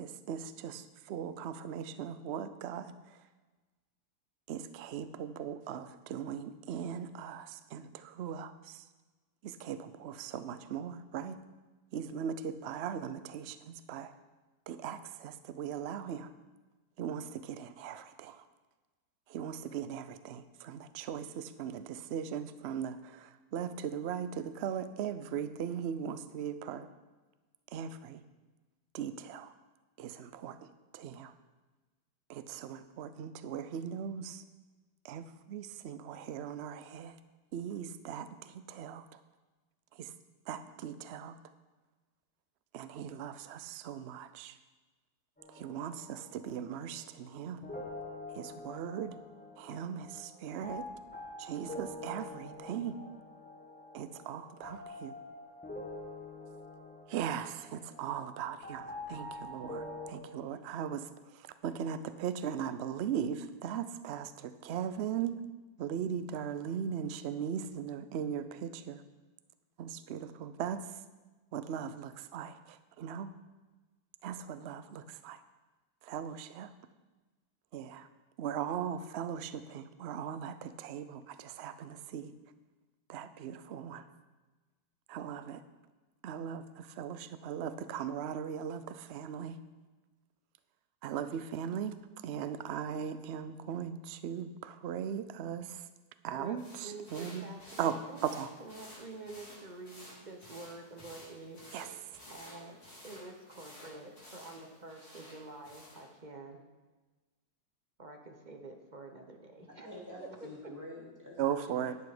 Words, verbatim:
It's, it's just full confirmation of what God is capable of doing in us and through us. He's capable of so much more, right? He's limited by our limitations, by the access that we allow him. He wants to get in everything. He wants to be in everything, from the choices, from the decisions, from the left to the right to the color, everything he wants to be a part. Every detail is important to him. It's so important to where he knows every single hair on our head. He's that detailed. He's that detailed. And he loves us so much. He wants us to be immersed in him. His word, him, his spirit, Jesus, everything. It's all about him. Yes, it's all about him. Thank you, Lord. Thank you, Lord. I was looking at the picture, and I believe that's Pastor Kevin, Lady Darlene, and Shanice in, the, in your picture. That's beautiful. That's what love looks like, you know? That's what love looks like. Fellowship. Yeah. We're all fellowshipping. We're all at the table. I just happen to see that beautiful one. I love it. I love the fellowship. I love the camaraderie. I love the family. I love you, family. And I am going to pray us out. And, oh, okay. Remember to read this word, the Lord is. Yes. Uh, it is corporate. So on the first of July, if I can. Or I can save it for another day. Go for it.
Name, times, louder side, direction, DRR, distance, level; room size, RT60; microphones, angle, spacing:
voice 1, 0.0-3.2 4.5-8.8 9.4-11.4 11.9-14.1 14.7-16.3 17.0-18.4 19.3-26.9 27.7-28.2 28.9-29.5 30.0-30.7 30.9-31.3 32.3-34.4 35.0-37.1 37.5-39.2 40.0-40.1 40.5-41.4 42.7-44.6 45.6-47.6 48.3-49.2 49.6-50.9 51.4-53.0 53.9-55.1 57.1-61.1 61.3-65.4 65.8-69.0 69.8-70.9 71.5-73.3 74.2-75.4 76.0-76.7 77.7-78.1 78.4-82.3 83.1-84.1 85.1-85.6 86.2-89.6 91.0-92.0 92.2-95.8 96.2-97.4 97.8-98.5 101.7-101.9 111.4-112.0, right 8 dB, 90° right, 12 dB, 0.5 m, -39 dB
sound 1, 45.4-60.1, left 2 dB, 5° left, 1.1 m, -46 dB
voice 2, 96.3-101.6 102.3-106.6 108.0-109.9, right 3 dB, 35° right, 4 dB, 0.9 m, -48 dB
sound 2, 96.6-106.1, left 1 dB, 40° left, 3.9 m, -53 dB
voice 3, 109.6-111.9, left 1 dB, 10° right, -4 dB, 2.5 m, -48 dB
11.0 x 8.3 x 5.0 m, 1.2 s
omnidirectional pair, 1.9 m